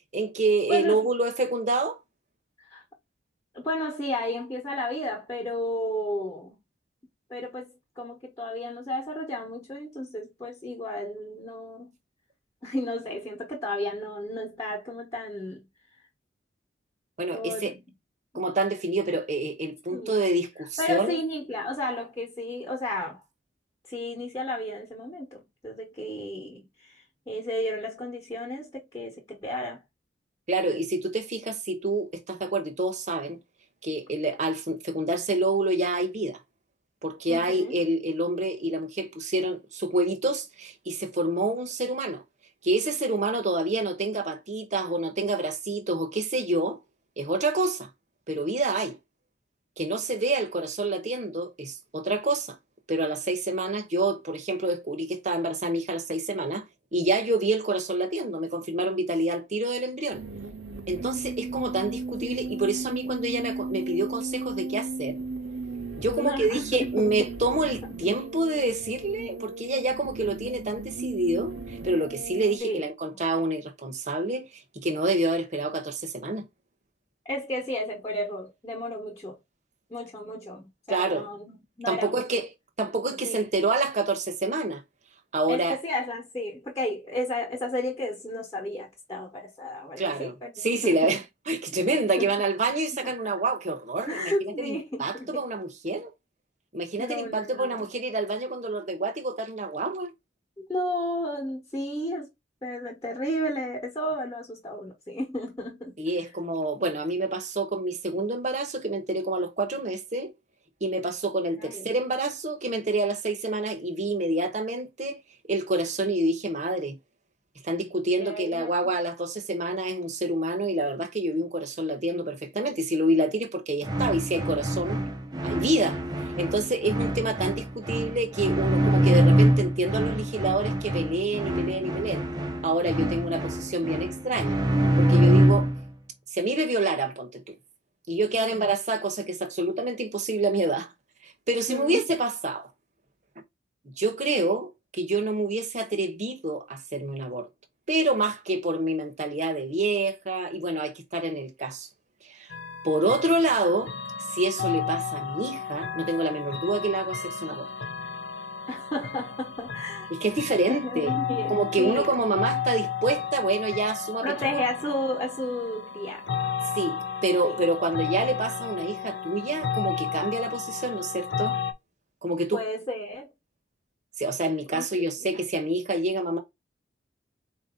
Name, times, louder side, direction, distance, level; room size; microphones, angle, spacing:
voice 1, 0.1-2.0 17.2-17.7 18.3-21.2 30.5-33.4 33.8-36.4 37.0-42.2 42.6-46.8 47.2-47.9 48.3-49.0 49.8-52.6 52.9-56.6 56.9-60.2 60.9-65.2 66.0-74.5 74.8-76.4 80.9-81.2 81.9-82.5 82.8-84.8 85.3-85.8 90.0-90.3 90.6-91.2 91.5-96.1 96.7-100.1 106.0-110.3 110.8-115.2 115.5-117.0 117.6-125.0 125.4-132.2 132.6-134.6 135.0-135.7 136.3-137.5 138.1-140.9 141.2-142.7 144.0-147.5 147.9-151.9 152.3-152.5 152.8-153.9 154.3-157.7 160.2-161.1 161.5-164.3 166.7-171.6 172.2-172.6 174.2-176.4, right 2 dB, 40° right, 0.9 m, -27 dB
voice 2, 0.7-1.1 2.6-2.8 3.5-6.6 7.3-11.9 12.6-15.7 17.3-17.8 18.3-18.4 19.9-20.2 20.8-23.2 23.9-26.9 27.3-29.8 37.3-37.8 66.1-67.3 72.6-72.8 77.2-79.4 79.9-82.4 83.2-83.5 85.5-91.2 91.7-91.8 92.2-92.3 93.0-93.1 94.1-95.4 97.0-97.9 100.6-102.3 102.6-105.9 111.5-111.8 118.2-118.7 124.8-125.1 133.0-133.4 138.3-138.6 141.7-142.0 158.7-160.1 160.7-162.4 164.2-166.2 167.4-167.6 172.5-173.3 174.7-175.0, left 1 dB, 20° left, 1.2 m, -33 dB
sound 1, 60.1-72.6, right 3 dB, 70° right, 0.9 m, -36 dB
sound 2, 123.8-135.9, right 1 dB, 20° right, 0.6 m, -24 dB
sound 3, 152.5-171.7, left 7 dB, 85° left, 0.6 m, -33 dB
4.4 x 2.7 x 3.7 m
head